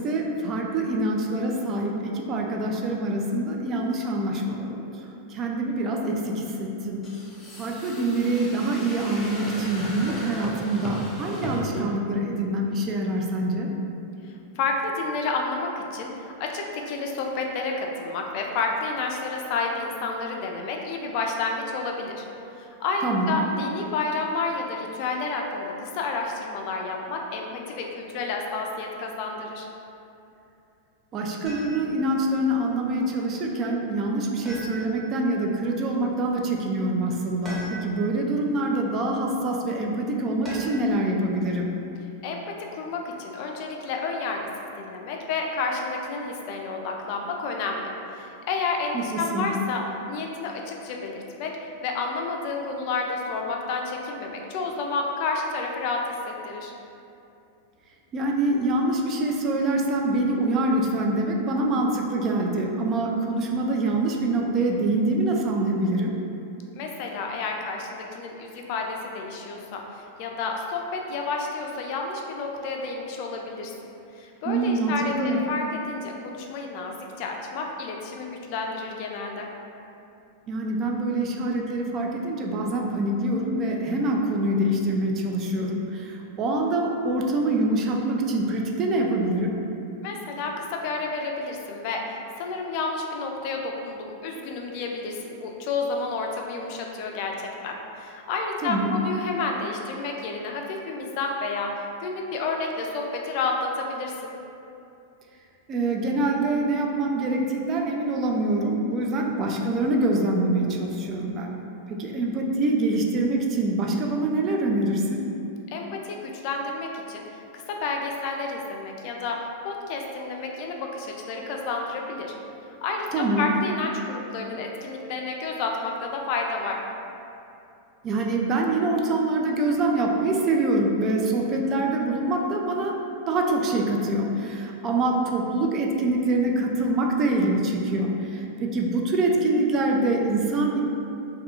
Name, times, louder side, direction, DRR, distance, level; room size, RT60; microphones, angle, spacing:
voice 1, 0.0-4.8 5.3-7.1 7.6-13.7 23.0-23.4 31.1-41.7 48.9-49.5 58.1-66.1 74.4-75.4 80.5-89.6 98.6-99.0 105.7-111.5 111.9-115.2 123.1-123.5 128.0-133.0 133.3-140.8, right 2 dB, 35° right, 0 dB, 0.3 m, -25 dB
sound 1, 7.0-11.9, left 1 dB, 15° left, 0.6 m, -36 dB
voice 2, 14.6-22.2 22.6-29.7 42.2-44.5 44.8-49.8 50.1-51.5 51.8-56.7 66.8-73.7 74.1-79.5 90.0-104.3 115.7-117.2 117.7-122.3 122.8-126.8, left 3 dB, 55° left, 1 dB, 0.3 m, -30 dB
sound 2, 31.5-32.1 34.4-35.2 37.4-38.2 40.4-41.0 42.7-43.3, equal, 10° right, 0.9 m, -38 dB
2.2 x 2.2 x 2.9 m, 2.7 s
hypercardioid pair, 110°, 0 cm